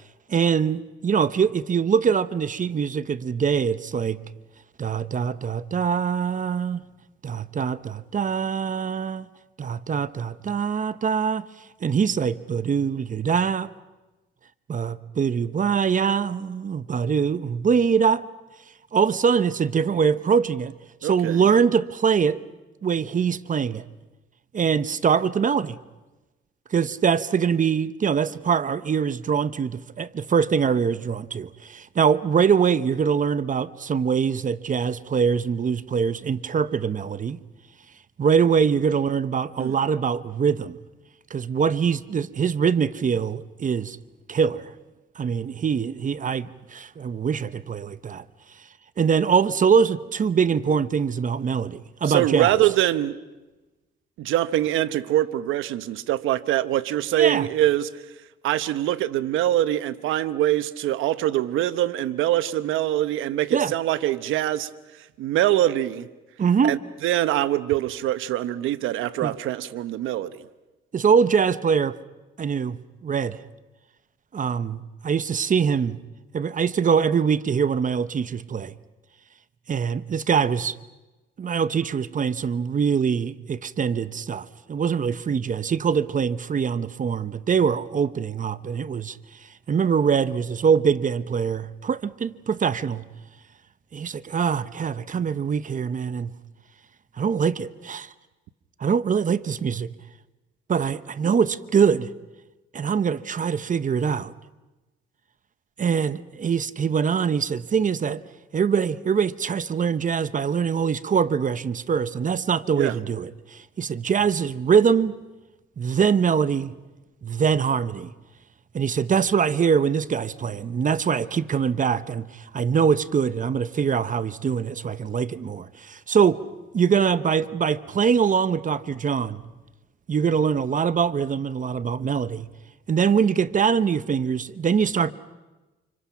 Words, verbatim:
And, you know, if you if you look it up in the sheet music of the day, it's like da da da da da da da da da da da da da, and he's like ba-doo da ba ba-doo wa ya ba-doo we da. All of a sudden, it's a different way of approaching it. So okay. Learn to play it the way he's playing it, and start with the melody. Because that's the going to be, you know, that's the part our ear is drawn to, the, the first thing our ear is drawn to. Now, right away, you're going to learn about some ways that jazz players and blues players interpret a melody. Right away, you're going to learn about a lot about rhythm, because what he's, his rhythmic feel is killer. I mean, he, he, I, I wish I could play like that. And then all, so those are two big important things about melody, about so jazz. So rather than jumping into chord progressions and stuff like that, what you're saying yeah. is I should look at the melody and find ways to alter the rhythm, embellish the melody, and make it yeah. sound like a jazz melody. Mm-hmm. And then I would build a structure underneath that after mm-hmm. I've transformed the melody. This old jazz player I knew, Red, um, I used to see him, every, I used to go every week to hear one of my old teachers play. And this guy was, my old teacher was playing some really extended stuff. It wasn't really free jazz. He called it playing free on the form, but they were opening up, and it was, I remember Red was this old big band player, pro, professional. He's like, ah, oh, Kev, I come every week here, man, and I don't like it. I don't really like this music, but I, I know it's good, and I'm going to try to figure it out. And he's, he went on, and he said, the thing is that Everybody, everybody tries to learn jazz by learning all these chord progressions first, and that's not the way yeah. to do it. He said, jazz is rhythm, then melody, then harmony. And he said, that's what I hear when this guy's playing, and that's why I keep coming back, and I know it's good, and I'm going to figure out how he's doing it so I can like it more. So you're going to, by, by playing along with Doctor John, you're going to learn a lot about rhythm and a lot about melody. And then when you get that under your fingers, then you start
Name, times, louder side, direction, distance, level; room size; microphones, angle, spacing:
voice 1, 0.3-4.2 4.8-6.8 7.2-9.2 9.6-11.5 11.8-13.7 14.7-18.2 18.9-20.7 21.0-22.4 22.8-23.8 24.5-25.8 26.7-37.4 38.2-40.8 41.3-44.0 44.3-44.7 45.2-48.2 49.0-52.5 57.2-57.5 63.5-63.7 66.4-66.8 69.2-69.4 70.9-72.0 72.4-73.4 74.3-76.0 76.3-78.7 79.7-80.8 81.4-89.2 89.7-93.0 93.9-96.3 97.2-98.1 98.8-99.9 100.7-102.1 102.7-104.3 105.8-108.2 108.5-115.2 115.8-116.7 117.2-118.1 118.7-126.4 126.7-129.4 130.1-132.5 132.9-135.1, right 6 dB, 40° right, 1.0 m, -23 dB
voice 2, 21.0-21.4 39.6-39.8 52.1-53.2 54.2-57.9 58.4-64.7 65.2-66.1 66.6-70.4 112.7-112.9, right 13 dB, 90° right, 1.0 m, -24 dB
29.5 x 27.0 x 5.8 m
cardioid pair, 90°, 20 cm